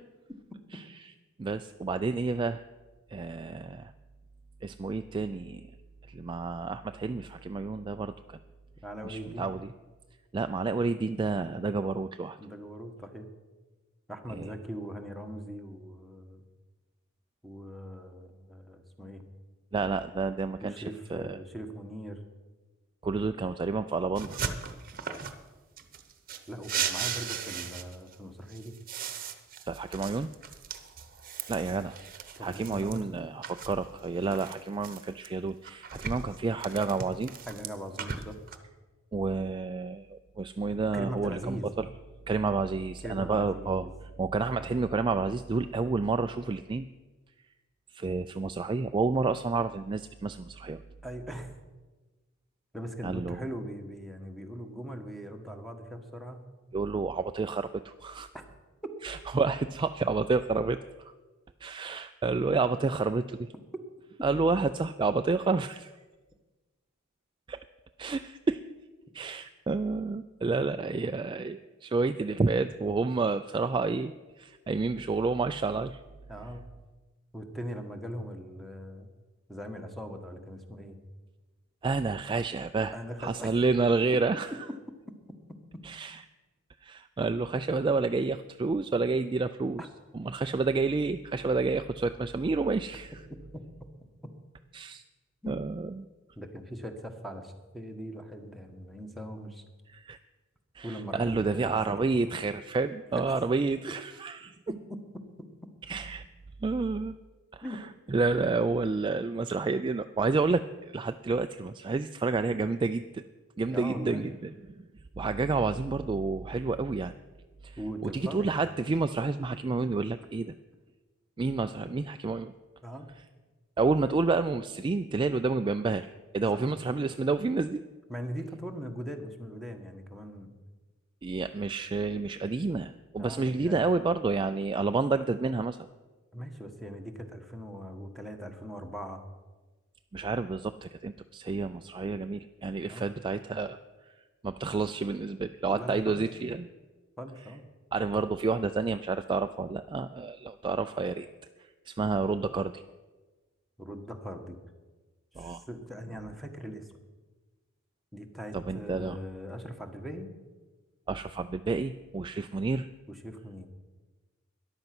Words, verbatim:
بس وبعدين ايه بقى، آه اسمه ايه التاني اللي مع احمد حلمي في حكيم عيون ده برضو كان على ولي مش الدين. متعودين. لا، مع علاء ولي الدين ده ده جبروت لوحده. ده جبروت صحيح. احمد إيه. زكي وهاني رمزي و و آه، اسمه ايه، لا لا، ده ده ما كانش وشريف في. شريف منير. كل دول كانوا تقريبا في ألاباندا. لا وكان معايا برضه في ال- في المسرحيه دي. بتاعت حكيم عيون. لا يا جدع، كان حكيم معايا عيون برضه. آه، هفكرك هي. لا لا، حكيم عيون ما كانش فيها دول. حكيم عيون كان فيها حجاج عبد العظيم حاجه جاب عظيم بالظبط. و... واسمه ايه ده كريم عبد هو اللي كان العزيز. بطل. كريم عبد العزيز. كريم انا عبد بقى العزيز. اه ما هو كان احمد حلمي وكريم عبد العزيز دول اول مره اشوف الاثنين في في مسرحيه، واول مره اصلا اعرف ان الناس دي بتمثل مسرحيات. ايوه. لا بس كان قال دوتو له، حلو، بي بي يعني بيقولوا الجمل ويردوا على بعض فيها بسرعه. يقول له عبطيه خربته. واحد صاحبي عبطيه خربته. قال له ايه عبطيه خربته دي؟ قال له واحد صاحبي عبطيه خربته. لا لا، هي هي شويه الافيهات وهم بصراحه ايه، قايمين بشغلهم عش على عش. اه. والتاني لما جالهم ال- زعيم العصابه ده، ولا كان اسمه ايه؟ انا خشبه انا خش. حصل لنا الغيره. قال له خشبه ده ولا جاي ياخد فلوس ولا جاي يدينا فلوس، امال الخشبه ده جاي ليه؟ الخشبه ده جاي ياخد شويه مسامير وماشي. آه. ده كان في شويه سف على الشخصيه دي، الواحد يعني أربعين سنه ومش. ولما راح قال له ده في المدرسه. عربيه خرفان، اه عربيه خرفان. آه. لا لا، هو ال- المسرحيه دي انا وعايز اقول لك لحد دلوقتي المسرحيه دي تتفرج عليها جامده جدا، جامده اه جدا والله. جدا. وحجاج عبد العظيم برضه حلوه قوي يعني. وتيجي تقول وتتفرج. لحد في مسرحيه اسمها حكيم عيون يقول لك ايه ده؟ مين مسرح مين حكيم عيون؟ اه اول ما تقول بقى الممثلين تلاقي اللي قدامك بينبهر. ايه ده، هو في صحيح. مسرح بالاسم ده وفي الناس دي؟ مع ان دي تعتبر من الجداد مش من القدام يعني كمان. يعني مش مش قديمه وبس اه مش جديده قوي يعني. برضه يعني، الاباندا اجدد منها مثلا. ماشي، بس يعني دي كانت ألفين وثلاثة ألفين وأربعة. مش عارف بالظبط كانت امتى، بس هي مسرحيه جميله يعني، اه الافيهات بتاعتها ما بتخلصش بالنسبه لي لو قعدت لا اعيد وازيد خالص. فيها. خالص اه. عارف برضه في واحده تانية مش عارف تعرفها ولا لا، آه، لو تعرفها يا ريت. اسمها رودا كاردي. رد قرضي. اه. س- يعني انا فاكر الاسم. دي طب بتاعت انت لو آه، اشرف عبد الباقي اشرف عبد الباقي وشريف منير. وشريف منير.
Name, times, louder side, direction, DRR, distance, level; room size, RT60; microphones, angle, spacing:
voice 1, 1.4-2.6 3.1-3.9 4.6-5.6 6.1-8.4 9.0-9.7 10.3-12.4 14.3-14.5 19.7-21.4 23.0-24.4 29.7-30.3 31.5-32.0 32.4-37.3 39.1-41.9 42.3-43.9 44.2-46.9 47.9-50.8 53.0-53.4 56.7-58.3 59.0-60.8 61.6-63.5 64.2-65.9 67.5-67.6 68.0-68.6 69.1-76.0 81.8-84.5 85.8-86.2 86.8-89.8 90.1-93.1 94.7-95.0 95.5-95.9 99.9-100.2 100.7-104.6 105.9-106.2 106.6-107.1 107.5-107.8 108.1-113.2 113.6-114.5 115.2-117.1 117.6-120.5 121.4-122.5 123.8-127.8 131.2-135.8 140.1-143.8 144.4-146.7 147.9-151.3 151.6-152.8 155.4-155.6 158.5-159.2 161.1-162.9, right 3 dB, 25° right, 9 dB, 0.3 m, -30 dB
voice 2, 8.8-9.5 12.4-13.3 14.1-16.4 17.4-19.2 20.6-22.2 26.5-28.7 31.7-31.9 32.3-33.3 37.5-38.4 40.9-41.7 43.0-43.9 44.5-44.7 51.0-51.5 52.7-56.5 58.3-58.4 58.8-59.0 70.7-71.0 76.3-76.7 77.3-79.1 79.5-81.0 82.9-83.5 89.8-89.9 95.4-95.6 96.4-99.6 100.8-101.9 102.3-102.4 104.7-105.2 107.6-107.8 113.6-114.2 117.8-118.5 122.8-123.1 126.5-126.7 128.1-130.5 133.2-133.8 136.3-139.2 142.9-143.1 145.7-146.2 147.2-147.7 153.8-154.6 155.4-156.9 158.1-160.3 163.1-163.7, equal, ahead, 5 dB, 1.3 m, -40 dB
sound 1, 24.2-25.4 25.8-28.1 28.5-33.0 33.4-35.3 35.6-38.6, right 7 dB, 45° right, 0.9 m, -37 dB
13.5 x 11.0 x 6.0 m, 1.2 s
head